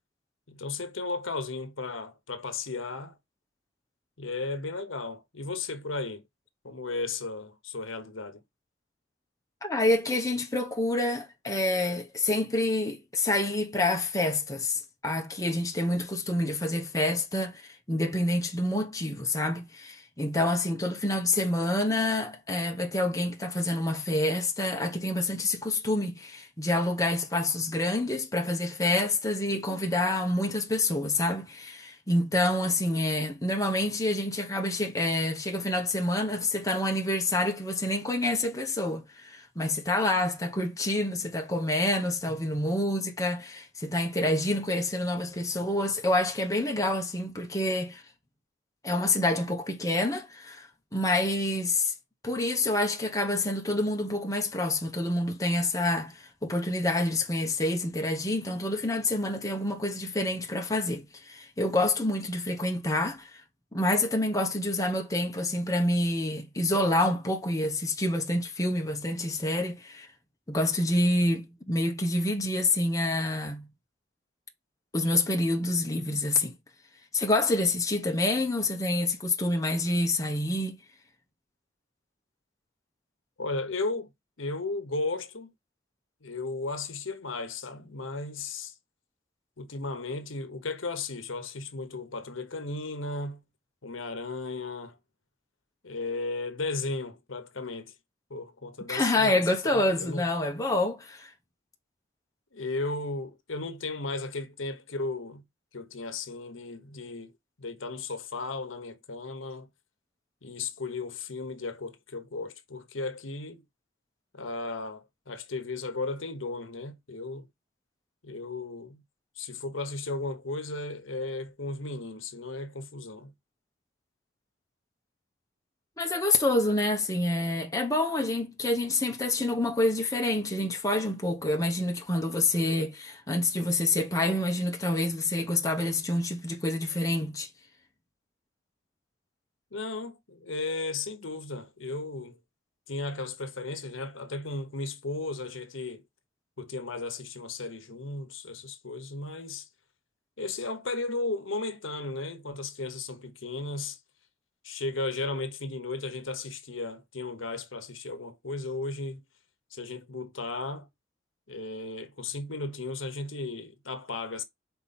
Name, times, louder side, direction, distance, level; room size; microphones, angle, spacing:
voice 1, 0.5-3.2 4.2-6.2 6.6-8.4 83.4-84.1 84.4-85.5 86.2-88.7 89.6-93.4 93.8-95.0 95.8-97.9 98.3-100.2 102.5-105.4 105.7-107.3 107.6-109.7 110.4-113.6 114.3-117.5 118.2-119.0 119.4-123.3 139.7-142.4 142.9-146.0 146.6-149.7 150.4-154.0 154.6-159.2 159.7-160.9 161.5-164.4, left 3 dB, 90° left, 1.1 m, -35 dB
voice 2, 9.6-48.0 48.8-51.9 52.2-63.3 63.7-70.1 70.5-73.7 74.9-76.6 77.1-80.8 98.9-101.3 126.0-137.5, left 1 dB, 15° left, 1.2 m, -27 dB
5.3 x 4.5 x 4.2 m
head